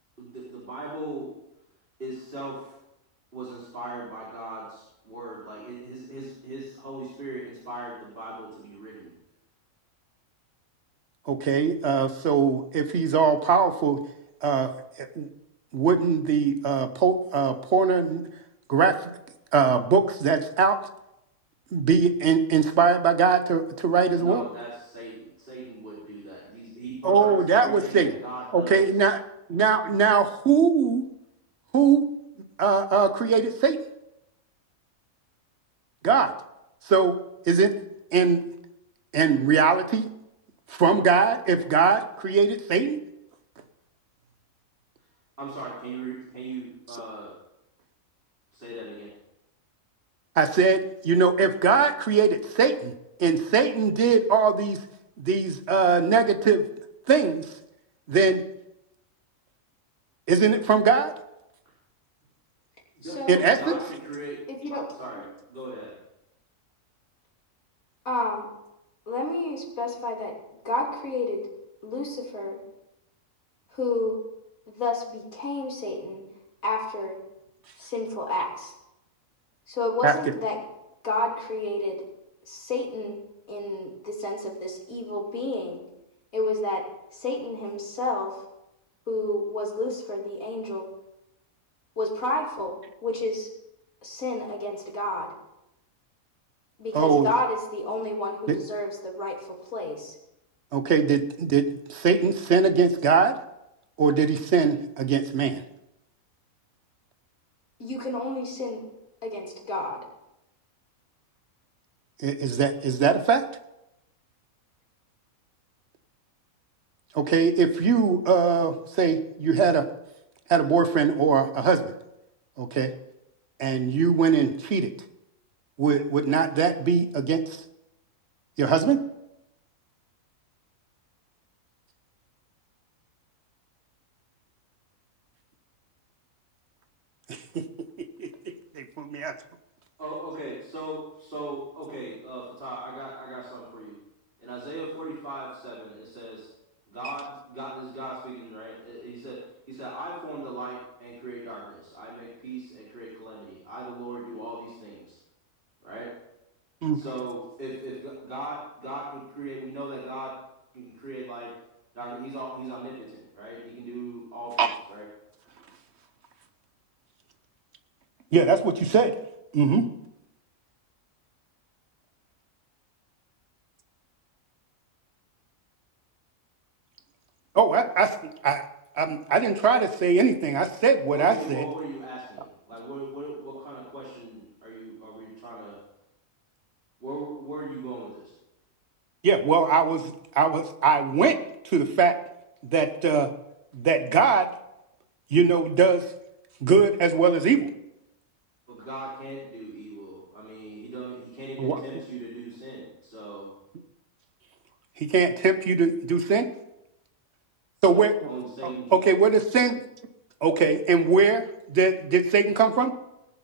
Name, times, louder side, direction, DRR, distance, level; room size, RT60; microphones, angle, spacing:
voice 1, 0.2-1.3 2.0-2.7 3.3-9.1 24.2-29.0 45.4-47.3 48.5-49.1 63.0-63.2 63.5-64.4 64.8-65.9 140.0-144.0 144.4-146.5 146.9-149.4 149.7-155.2 155.8-156.1 156.9-160.3 160.7-161.5 161.9-165.0 181.1-185.8 187.0-188.3 198.7-203.5 208.2-209.1, right 2 dB, 40° right, -7 dB, 4.1 m, -38 dB
voice 2, 11.3-14.0 14.4-15.3 15.7-18.2 18.7-19.0 19.5-20.8 21.7-24.4 27.0-28.1 28.5-29.2 29.5-31.0 31.7-32.1 32.6-33.8 36.0-36.3 36.9-37.2 37.5-37.7 38.1-38.4 39.1-40.1 40.8-43.0 50.4-52.9 53.2-54.8 55.2-56.6 57.1-57.5 58.1-58.4 60.3-61.1 63.3-63.8 80.0-80.1 96.9-97.3 98.5-98.6 100.7-103.3 104.0-105.6 112.2-113.4 117.1-119.8 120.5-121.9 122.6-122.9 123.6-124.9 125.8-127.4 128.6-129.0 137.3-137.6 138.0-138.3 138.7-139.3 156.8-157.0 164.6-164.7 168.3-169.1 169.5-169.9 177.5-178.1 178.4-178.6 179.0-181.6 189.2-191.4 191.6-192.2 192.6-193.3 193.7-194.5 195.3-196.1 196.6-197.7 201.6-201.8 205.0-206.5 207.8-208.1 208.6-209.8 210.4-212.9, right 5 dB, 55° right, 10 dB, 1.1 m, -21 dB
voice 3, 63.0-63.4 63.7-63.8 64.5-64.9 65.2-65.3 68.0-68.5 69.1-70.3 70.6-71.5 71.8-72.6 73.7-74.2 74.7-76.2 76.6-77.2 77.8-78.7 79.7-80.6 81.0-82.0 82.5-83.2 83.5-85.8 86.3-86.8 87.1-88.4 89.1-90.9 92.0-93.5 94.0-95.3 96.8-100.1 107.8-108.8 109.2-110.0, left 2 dB, 85° left, -1 dB, 3.4 m, -30 dB
19.0 x 7.0 x 5.7 m, 0.87 s
omnidirectional pair, 1.4 m